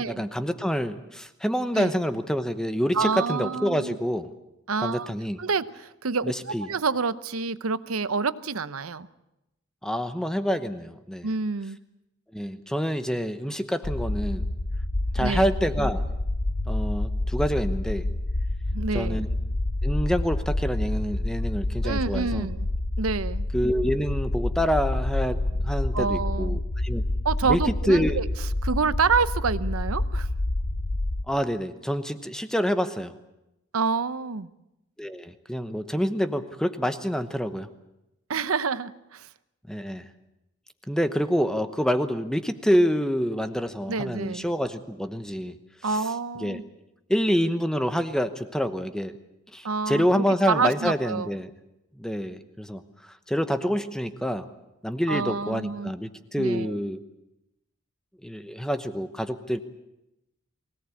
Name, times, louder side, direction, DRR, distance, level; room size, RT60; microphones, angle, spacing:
voice 1, 0.0-4.3 4.8-5.4 6.2-6.7 9.8-11.3 12.3-14.5 15.1-16.0 16.7-18.1 18.9-19.3 19.8-22.5 23.5-27.0 27.4-27.6 27.9-28.2 31.3-33.1 35.0-37.7 39.7-40.1 40.9-45.5 46.4-46.6 47.1-49.1 49.5-51.5 52.0-52.8 53.3-54.4 54.8-57.0 58.2-59.6, equal, 5° left, 9 dB, 1.0 m, -27 dB
voice 2, 2.9-4.0 4.7-5.1 5.4-9.1 11.2-11.8 15.2-15.5 18.7-19.2 21.8-22.7 23.0-23.5 25.9-26.6 27.2-28.3 28.6-30.3 33.7-34.5 38.3-39.3 43.9-44.5 45.8-46.6 49.6-51.3 55.1-55.9 56.4-56.8, right 4 dB, 85° right, 15 dB, 0.8 m, -28 dB
sound 1, 13.8-31.3, left 1 dB, 60° left, 1.1 m, -28 dB
23.5 x 17.5 x 8.5 m, 0.90 s
head